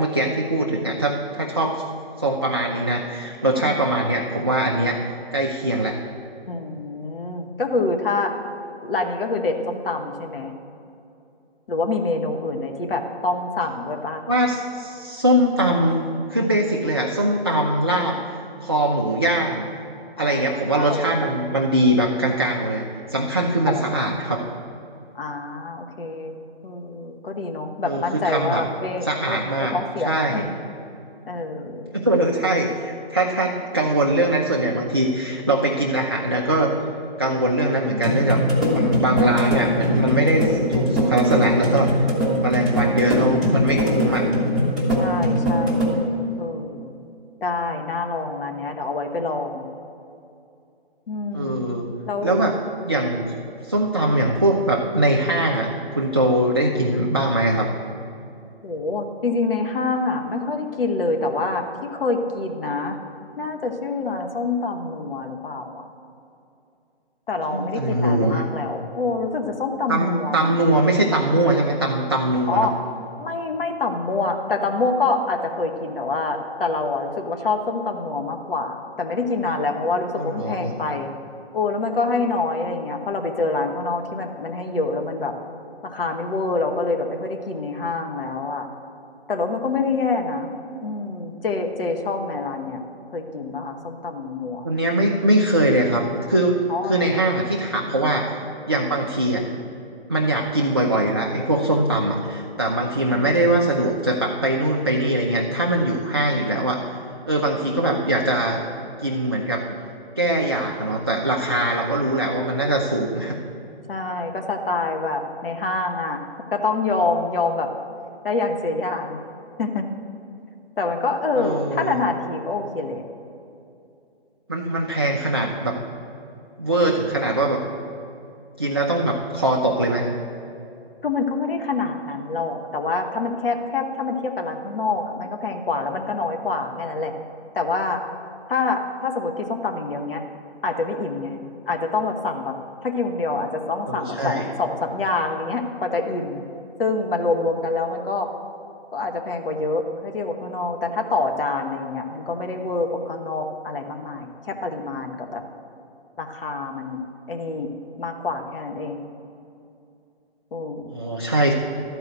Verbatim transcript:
เมื่อกี้ที่พูดถึงอะถ้าถ้าชอบทรงประมาณนี้นะรสชาติประมาณเนี้ยผมว่าอันเนี้ยใกล้เคียงแล้วอืมก็คือถ้าร้านนี้ก็คือเด็ดส้มตำใช่ไหมหรือว่ามีเมนูอื่นไหนที่แบบต้องสั่งด้วยป่ะว่าส้มตำคือเบสิกเลยอะส้มตำลาบคอหมูย่างอะไรอย่างเงี้ยผมว่ารสชาติมันมันดีแบบกลางๆหมดเลยสำคัญคือมันสะอาดครับอ่าโอเคเออก็ดีเนาะแบเออบมั่นใจว่าคือทำแบบไม่สะอาไม่ไม่ดมากท้องเสียใช่ เออเออใช่ถ้าถ้ากังวลเรื่องนั้นส่วนใหญ่บางทีเราไปกินอาหารนะก็กังวลเรื่องนั้นเหมือนกันเนื่องจากมันบางร้านเนี่ยมันมันไม่ได้ถูกสุขลักษณะแล้วก็แมลงวันเยอะแล้วมันไม่คุ้มอ่ะใช่ใช่เออได้น่าลองร้านเนี้ยเดี๋ยวเอาไว้ไปลองอืมเออแล้วแล้วแบบอย่างส้มตำอย่างพวกแบบในห้างอ่ะคุณโจได้กินบ้างไหมครับโหจริงๆในห้างอ่ะไม่ค่อยได้กินเลยแต่ว่าที่เคยกินนะน่าจะชื่อร้านส้มตำนัวหรือเปล่าอ่ะแต่เราส้มไม่ได้กินตำนัวนานมากแล้วโอ้รู้สึกจะส้มตำนัวตำตำนัวไม่ใช่ตำมั่วใช่ไหมตำตำนัอ๋อวเนาะไม่ไม่ตำมั่วแต่ตำมั่วก็อาจจะเคยกินแต่ว่าแต่เราอะรู้สึกว่าชอบส้มตำนัวมากกว่าแต่ไม่ได้กินนานแล้วเพราะว่ารู้สึกว่ามันอ๋อแพงไปโอ้แล้วมันก็ให้น้อยอะไรเงี้ยพอเราไปเจอร้านข้างนอกที่มันมันให้เยอะแล้วมันแบบราคาไม่เวอร์เราก็เลยแบบไม่ค่อยได้กินในห้างแล้วอะแต่รสมันก็ไม่ได้แย่นะอืมเจเจชอบแมร้านเนี้ยเคยกินป่ะคะส้มตำนัวอันเนี้ยไม่ไม่เคยเลยครับคืออ๋อคือในห้างอะที่ถามเพราะว่าอย่างบางทีอ่ะมันอยากกินบ่อยๆอยู่แล้วไอ้พวกส้มตำอ่ะแต่บางทีมันไม่ได้ว่าสะดวกจะแบบไปนู่นไปนี่อะไรเงี้ยถ้ามันอยู่ห้างอยู่แล้วอ่ะเออบางทีก็แบบอยากจะกินเหมือนกับแก้อยากอะเนาะแต่ราคาเราก็รู้แหละว่ามันน่าจะสูง ใช่ก็สไตล์แบบในห้างอ่ะก็ต้องยอมยอมแบบได้อย่างเสียอย่าง แต่มันก็เออเถ้านออ านๆทีก็โอเคเลยมันมันแพงขนาดแบบเวอร์ถึงขนาดว่าแบบกินแล้วต้องแบบคอตกเลยไหมคือมันก็ไม่ได้ขนาดนั้นหรอกแต่ว่าถ้ามันแค่แค่ถ้ามันเทียบกับร้านข้างนอกอ่ะมันก็แพงกว่าแล้วมันก็น้อยกว่าแค่นั้นแหละแต่ว่าถ้าถ้าสมมติกินส้มตำอย่างเดียวเนี้ยอาจจะไม่อิ่มไงอาจจะต้องแบบสั่งแบบถ้ากินคนเดียวอาจจะต้องเออใช่สั่งแบบสองสองสามอย่างอย่างเงี้ยกว่าจะอิ่มซึ่งมันรวมรวมกันแล้วมันก็ก็อาจจะแพงกว่าเยอะถ้าเทียบกับข้างนอกแต่ถ้าต่อจานอะไรอย่างเงี้ยมันก็ไม่ได้เวอร์กว่าข้างนอกอะไรมากมายแค่ปริมาณกับแบบราคามันไอ้นี่มากกว่าแค่นั้นเองโอ้ อ๋อใช่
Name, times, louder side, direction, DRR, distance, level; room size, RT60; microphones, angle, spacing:
voice 1, 0.0-1.8 2.2-5.0 5.3-6.0 14.3-16.0 16.3-19.7 20.2-24.4 27.8-28.6 29.0-29.7 30.0-30.4 31.9-36.7 37.2-38.4 38.7-42.0 42.4-44.3 51.3-51.9 52.2-52.6 52.8-53.2 53.7-57.7 67.5-68.4 69.9-72.7 80.2-80.7 94.6-96.6 96.8-98.3 98.7-99.5 100.1-106.9 107.2-108.6 109.0-109.7 110.2-113.4 121.3-122.0 124.5-125.7 126.6-127.6 128.6-130.1 143.9-144.4 160.9-161.5, right 1 dB, 25° right, -2 dB, 0.3 m, -22 dB
voice 2, 6.5-8.4 8.8-10.5 11.7-14.2 20.2-21.0 23.7-23.9 25.1-26.4 26.6-29.4 29.7-30.4 31.2-32.0 38.8-39.2 45.0-45.9 46.4-46.9 47.4-49.6 51.1-51.7 52.1-52.3 58.6-63.0 63.4-65.8 67.3-70.6 72.5-72.7 73.2-81.1 81.5-85.3 85.8-88.7 89.3-90.5 90.8-92.8 93.1-94.7 96.7-97.1 103.0-103.4 111.4-111.6 113.9-116.2 116.5-117.7 118.2-119.2 119.6-119.9 120.8-123.0 131.0-137.1 137.5-138.0 138.5-140.2 140.6-141.3 141.7-142.5 142.8-146.4 146.8-148.3 148.9-155.4 156.2-157.0 157.3-157.7 158.0-159.0 160.5-160.9, left 3 dB, 60° left, 4 dB, 1.2 m, -26 dB
sound 1, 38.0-45.9, equal, ahead, 1.2 m, -21 dB
12.5 x 4.8 x 7.8 m, 2.6 s
figure-of-eight pair, 150°, 32 cm